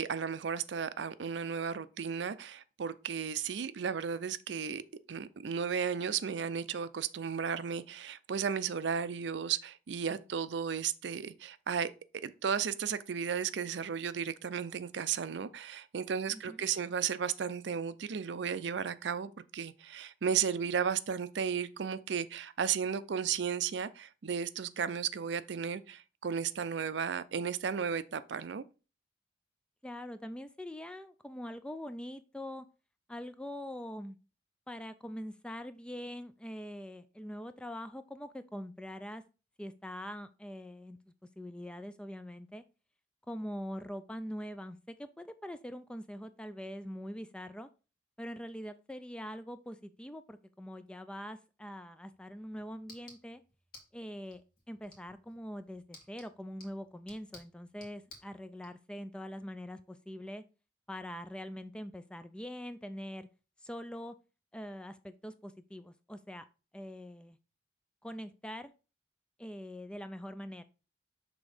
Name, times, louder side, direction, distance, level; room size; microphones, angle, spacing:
voice 1, 0.0-4.8 5.1-11.9 12.2-28.6, right 7 dB, 70° right, 0.5 m, -34 dB
voice 2, 29.8-32.7 33.1-34.2 34.7-39.2 39.6-41.0 41.4-42.6 43.3-47.7 48.2-53.4 53.9-54.4 54.7-60.4 60.9-63.3 63.6-64.1 64.5-66.5 66.7-67.4 68.0-68.7 69.4-70.6, equal, 5° left, 0.3 m, -43 dB
Tapping mini-mag flashlight on palm and fingers, 52.1-58.7, left 2 dB, 50° left, 2.0 m, -58 dB
6.1 x 3.5 x 4.9 m
head